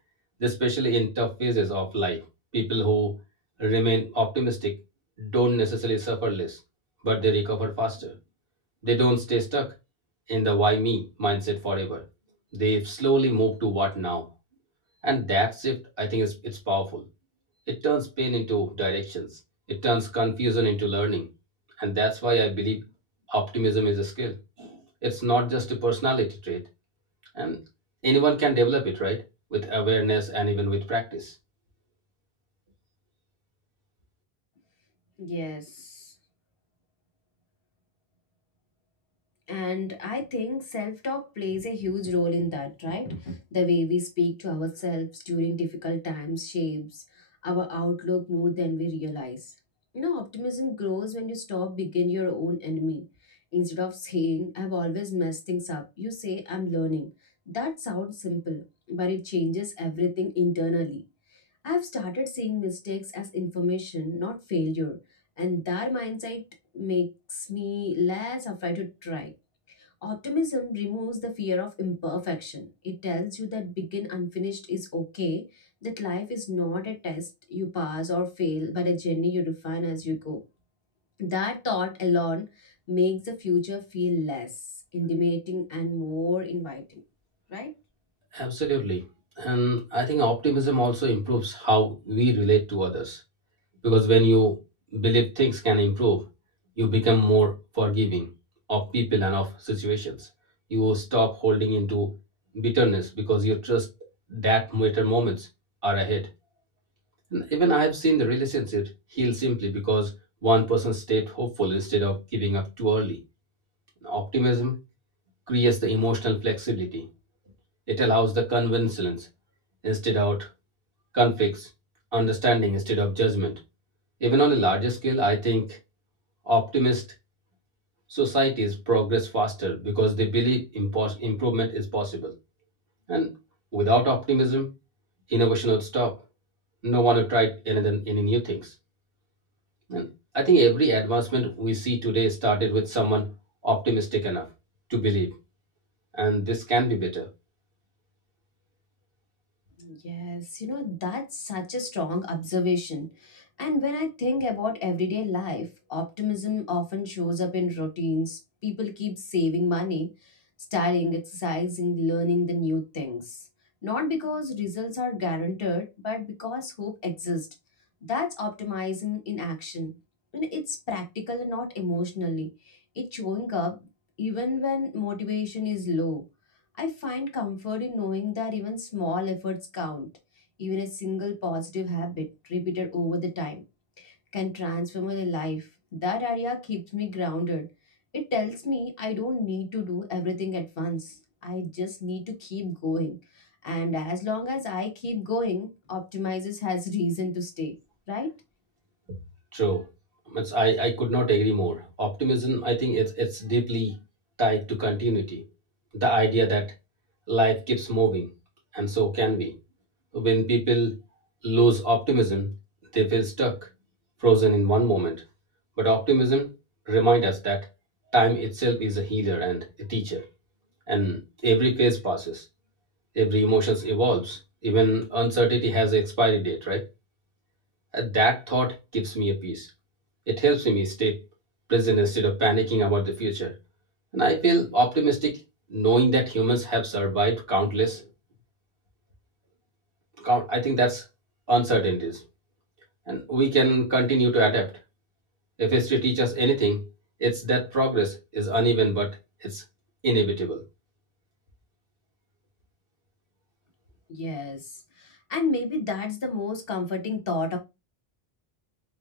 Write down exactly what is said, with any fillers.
especially in tough phases of life. People who remain optimistic don't necessarily suffer less, but they recover faster. They don't stay stuck in the why me mindset forever. They slowly move to what now. And that shift, I think, is it's powerful. It turns pain into directions. It turns confusion into learning. And that's why I believe optimism is a skill. It's not just a personality trait. And anyone can develop it, right? With awareness and even with practice. Yes. And I think self talk plays a huge role in that, right? The way we speak to ourselves during difficult times shapes our outlook more than we realize. You know, optimism grows when you stop being your own enemy. Instead of saying, I've always messed things up, you say, I'm learning. That sounds simple, but it changes everything internally. I've started seeing mistakes as information, not failure, and that mindset makes me less afraid to try. Optimism removes the fear of imperfection. It tells you that begin unfinished is okay, that life is not a test you pass or fail, but a journey you refine as you go. That thought alone makes the future feel less intimidating and more inviting, right? Absolutely. And I think optimism also improves how we relate to others. Because when you believe things can improve, you become more forgiving of people and of situations. You stop holding into bitterness because you trust that better moments are ahead. And even I have seen the relationship heal simply because one person stayed hopeful instead of giving up too early. Optimism creates the emotional flexibility. It allows the conventions instead of conflicts, understanding instead of judgment. Even on a larger scale, I think optimist societies progress faster because they believe impos- improvement is possible. And without optimism, innovation would stop. No one would try any, any new things. And I think every advancement we see today started with someone optimistic enough to believe, and this can be better. Yes, you know, that's such a strong observation. And when I think about everyday life, optimism often shows up in routines. People keep saving money, studying, exercising, learning the new things. Not because results are guaranteed, but because hope exists. That's optimism in action. And it's practical and not emotionally. It's showing up even when motivation is low. I find comfort in knowing that even small efforts count. Even a single positive habit repeated over the time can transform a life. That idea keeps me grounded. It tells me I don't need to do everything at once. I just need to keep going. And as long as I keep going, Optimizers has reason to stay, right? True. It's, I, I could not agree more. Optimism, I think it's, it's deeply tied to continuity. The idea that life keeps moving, and so can we. When people lose optimism, they feel stuck, frozen in one moment. But optimism reminds us that time itself is a healer and a teacher, and every phase passes, every emotions evolves, even uncertainty has an expiry date, right? And that thought gives me a peace. It helps me stay present instead of panicking about the future. And I feel optimistic knowing that humans have survived countless, count, I think that's uncertainties. And we can continue to adapt. If history teaches anything, it's that progress is uneven, but it's inevitable. Yes. And maybe that's the most comforting thought of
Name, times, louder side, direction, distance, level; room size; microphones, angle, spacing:
voice 1, 0.4-2.2 2.5-3.1 3.6-4.7 5.2-6.6 7.0-8.1 8.8-9.7 10.3-12.0 12.5-14.3 15.0-16.3 16.7-17.0 17.7-19.3 19.8-21.3 21.8-22.8 23.3-24.8 25.0-26.6 27.3-27.6 28.0-29.2 29.5-31.3 88.3-89.0 89.4-93.2 93.8-94.6 94.9-96.2 96.8-98.3 98.7-100.3 100.7-102.1 102.5-103.9 104.3-105.5 105.8-106.3 107.3-110.1 110.4-113.2 114.0-114.8 115.5-117.1 117.9-119.3 119.8-120.5 121.1-121.7 122.1-123.5 124.2-125.8 126.5-127.0 128.1-132.3 133.1-133.3 133.7-134.7 135.3-136.1 136.8-138.7 139.9-140.1 140.3-143.3 143.6-144.5 144.9-145.3 146.1-147.3 199.5-199.9 200.3-203.9 204.4-205.4 205.9-206.7 207.3-208.3 208.7-209.5 210.1-210.9 211.4-212.5 212.9-213.6 214.2-215.2 215.8-216.5 216.9-217.6 218.1-219.6 219.9-220.2 220.9-222.4 223.2-226.8 227.9-229.7 230.3-231.2 231.7-233.5 234.1-235.4 235.7-238.0 240.2-241.0 241.5-242.2 243.1-244.7 245.6-246.8 247.2-249.1 249.4-249.6 250.0-250.6, right 2 dB, 65° right, 2.0 m, -24 dB
voice 2, 35.2-36.1 39.5-49.5 49.9-57.1 57.5-61.0 61.3-65.0 65.4-66.4 66.7-69.3 69.8-80.4 81.2-84.5 84.9-87.0 87.5-87.7 149.8-160.4 160.7-163.4 163.8-167.5 168.1-169.9 170.3-173.8 174.2-176.2 176.8-180.1 180.6-183.6 184.0-187.7 188.1-197.7 198.1-198.3 254.1-257.6, left 3 dB, 65° left, 1.2 m, -29 dB
3.8 x 3.2 x 2.3 m
omnidirectional pair, 1.0 m